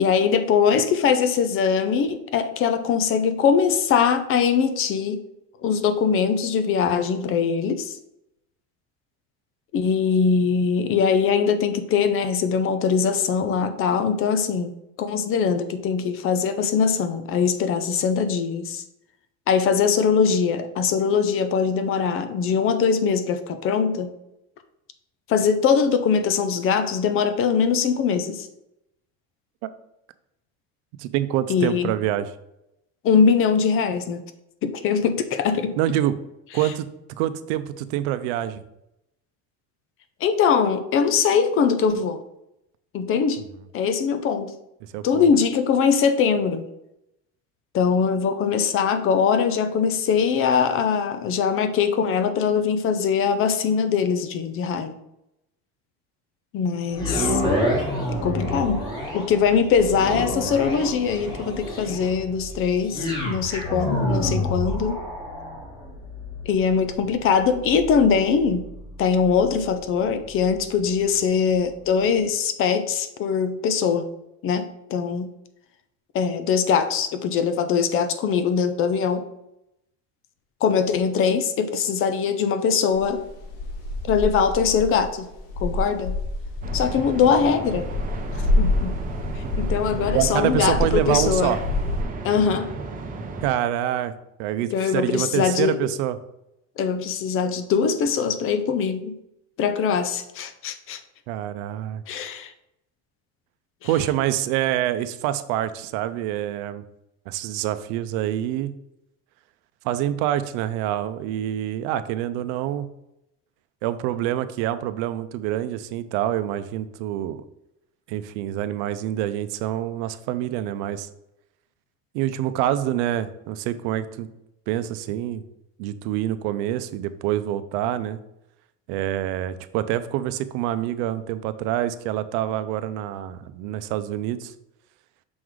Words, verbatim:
E aí, depois que faz esse exame, é que ela consegue começar a emitir os documentos de viagem para eles. E, e aí ainda tem que ter, né, receber uma autorização lá, tal. Então, assim, considerando que tem que fazer a vacinação, aí esperar sessenta dias, aí fazer a sorologia. A sorologia pode demorar de um a dois meses para ficar pronta. Fazer toda a documentação dos gatos demora pelo menos cinco meses. Você tem quanto E tempo para viagem? um milhão de reais, né? Porque é muito caro. Não, digo, quanto, quanto tempo tu tem para viagem? Então, eu não sei quando que eu vou. Entende? É esse o meu ponto. Esse é o Tudo ponto. indica que eu vou em setembro. Então, eu vou começar agora. Já comecei a, a- já marquei com ela para ela vir fazer a vacina deles de, de raio. Mas é complicado. O que vai me pesar é essa sorologia aí que eu vou ter que fazer dos três, não sei como, não sei quando. E é muito complicado. E também tem um outro fator que antes podia ser dois pets por pessoa, né? Então, é, dois gatos. Eu podia levar dois gatos comigo dentro do avião. Como eu tenho três, eu precisaria de uma pessoa para levar o terceiro gato, concorda? Só que mudou a regra. Então agora é só Cada um pessoa gato pode por levar um pessoa. só. Aham. Caraca, aí Então eu vou precisaria de uma precisar terceira de, pessoa. eu vou precisar de duas pessoas para ir comigo para Croácia. Caraca. Poxa, mas é, isso faz parte, sabe? É, esses desafios aí fazem parte, na real. E, ah, querendo ou não, é um problema que é um problema muito grande, assim, e tal. Eu imagino tu... Enfim, os animais da gente são nossa família, né? Mas, em último caso, né? Não sei como é que tu pensa, assim, de tu ir no começo e depois voltar, né? É, tipo, até conversei com uma amiga um tempo atrás que ela estava agora na, nos Estados Unidos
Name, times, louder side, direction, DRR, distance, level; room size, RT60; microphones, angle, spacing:
voice 1, 0.0-5.2 5.6-8.0 9.7-14.7 15.0-18.8 19.5-24.1 25.3-28.5 31.5-31.9 33.0-34.2 34.6-35.8 36.6-36.7 40.2-42.2 42.9-43.4 43.7-44.5 45.0-46.7 47.7-55.0 56.5-57.4 58.2-58.8 59.1-65.0 66.5-68.7 69.0-74.1 74.4-75.3 76.1-79.2 80.6-83.2 84.0-85.3 85.6-86.2 86.7-87.9 88.3-89.0 89.4-91.5 92.2-92.7 94.7-95.8 96.8-99.1 99.6-101.0 102.1-102.5, left 6 dB, 40° left, 10 dB, 0.6 m, -22 dB
voice 2, 31.0-32.3 35.8-36.2 36.5-36.9 37.2-38.6 44.9-45.3 90.0-91.6 93.4-94.1 94.4-96.2 101.3-102.0 103.8-106.8 107.3-108.7 109.8-112.9 113.8-117.4 118.1-121.1 122.1-124.3 124.7-125.4 125.8-128.2 128.9-134.5, right 12 dB, 90° right, 12 dB, 0.6 m, -26 dB
sound 1, 56.9-71.1 71.6-71.7, equal, 10° left, 2.0 m, -29 dB
sound 2, 83.0-92.0, left 2 dB, 75° left, 2.0 m, -27 dB
sound 3, 86.6-93.5, right 3 dB, 25° right, 0.8 m, -34 dB
6.1 x 3.9 x 4.7 m, 0.84 s
cardioid pair, 155°, 33 cm